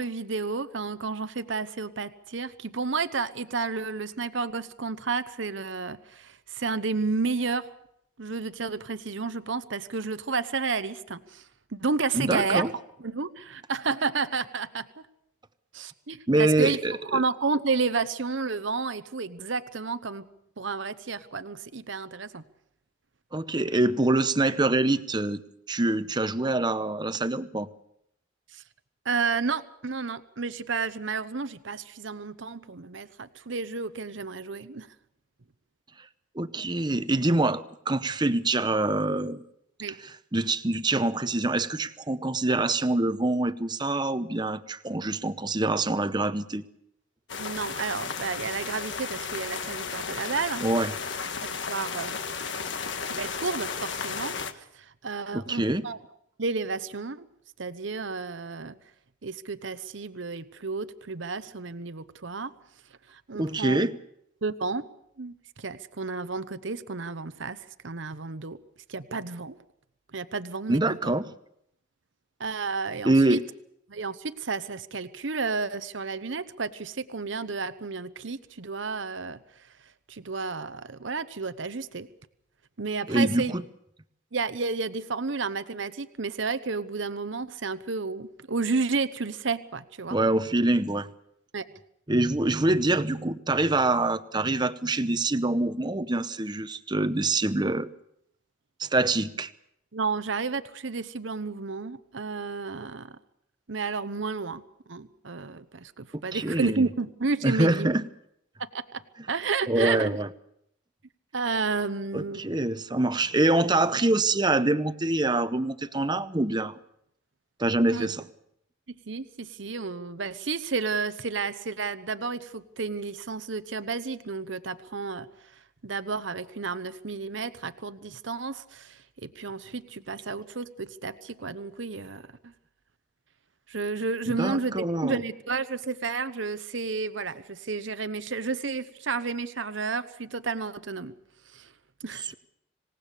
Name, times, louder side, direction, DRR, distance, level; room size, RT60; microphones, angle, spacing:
voice 1, 0.0-7.6 8.2-11.4 11.7-12.6 13.0-14.9 15.7-16.8 17.1-20.3 20.6-22.4 28.5-28.6 29.0-34.9 39.8-40.0 47.4-50.6 51.4-52.2 53.1-56.0 56.4-57.2 57.6-58.8 59.2-62.5 63.1-63.8 64.4-64.9 65.2-68.6 68.9-69.5 70.1-71.1 72.4-73.4 73.9-79.4 80.1-82.1 82.8-83.5 84.3-90.2 91.5-91.6 99.9-103.2 103.7-104.6 104.9-107.9 108.7-109.0 109.3-110.2 111.3-112.4 117.9-118.1 119.1-125.3 125.8-132.5 133.7-134.7 135.0-141.1 141.5-141.7 142.0-142.3, right 4 dB, 70° right, 13 dB, 0.9 m, -31 dB
voice 2, 12.1-12.7 16.3-17.2 23.3-25.4 25.7-27.7 36.3-39.4 39.9-46.6 50.6-50.9 55.3-55.9 63.3-63.9 70.7-71.3 73.0-73.4 83.1-83.6 90.1-91.1 92.1-97.9 98.8-99.5 106.1-106.8 107.4-108.1 109.7-110.3 112.1-116.8 117.6-118.2 134.3-135.2 142.1-142.3, right 2 dB, 20° right, 13 dB, 0.8 m, -25 dB
sound 1, 47.3-54.5, left 5 dB, 65° left, 1.5 m, -34 dB
26.5 x 17.5 x 6.8 m, 0.75 s
head